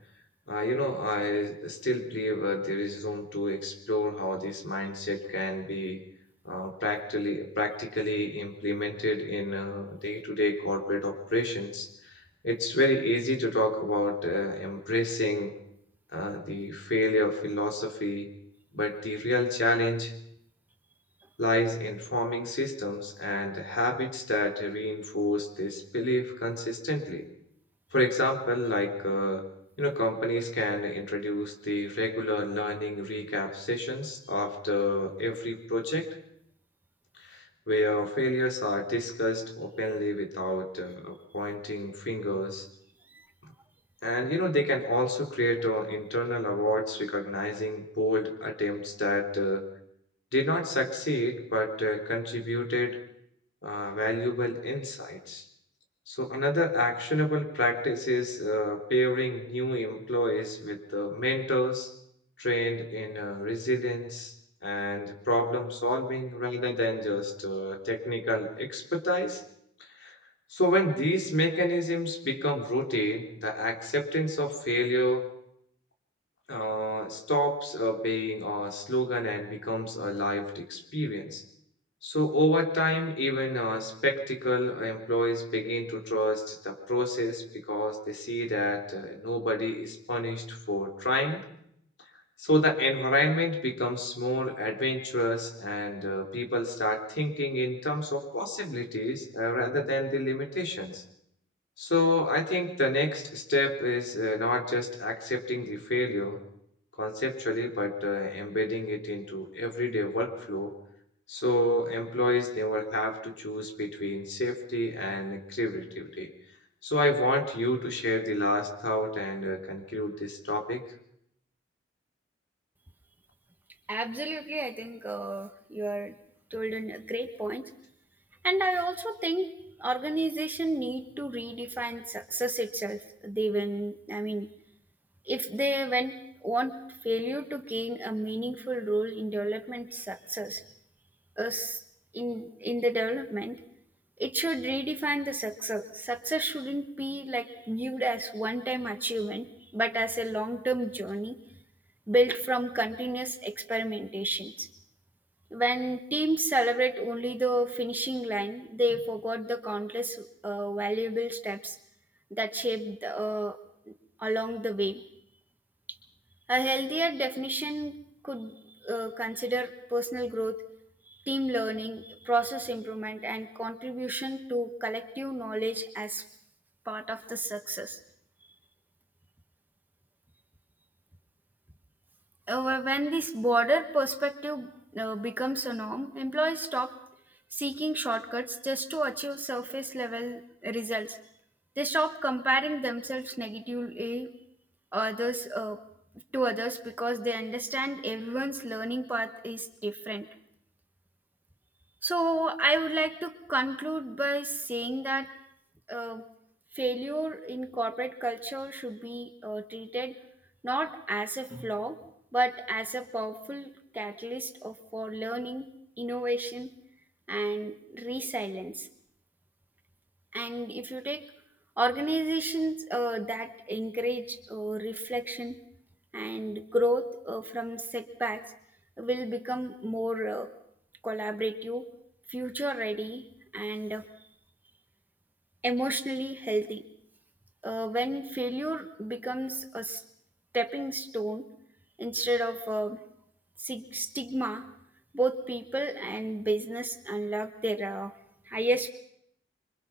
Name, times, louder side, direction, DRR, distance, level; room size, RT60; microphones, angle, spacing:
voice 1, 0.5-6.0 6.4-12.2 12.4-15.5 16.1-18.3 18.7-20.1 21.4-27.2 27.9-29.4 29.8-36.1 37.2-42.7 44.0-49.6 50.3-53.0 53.6-55.4 56.1-61.9 62.4-64.3 64.6-69.4 70.0-70.1 70.5-75.3 76.5-81.4 82.0-91.4 92.4-101.0 101.8-106.4 107.0-110.7 111.3-116.3 116.8-120.8, left 1 dB, 75° left, 3 dB, 3.4 m, -29 dB
voice 2, 123.9-126.1 126.5-127.6 128.4-129.5 129.8-134.5 135.2-136.1 136.4-136.7 137.0-140.6 141.4-141.8 142.1-143.6 144.2-149.5 149.7-151.4 152.1-154.7 155.5-161.8 162.3-163.6 163.9-164.0 164.2-165.0 166.5-167.9 168.2-170.6 171.2-176.2 176.9-178.0 182.5-184.7 184.9-186.9 187.5-191.2 191.8-194.3 194.9-195.8 196.3-200.3 202.0-205.3 205.9-206.2 206.7-210.1 210.6-212.0 212.3-215.7 216.0-216.7 217.3-218.9 220.3-221.2 221.8-225.6 226.1-228.4 229.0-230.5 231.0-231.8 232.3-233.2 233.5-234.0 235.6-236.8 237.6-240.0 240.5-241.4 242.0-243.0 243.6-244.6 245.1-248.1 248.5-248.9, right 1 dB, 10° right, 7 dB, 1.2 m, -31 dB
26.0 x 24.5 x 5.9 m, 0.72 s
head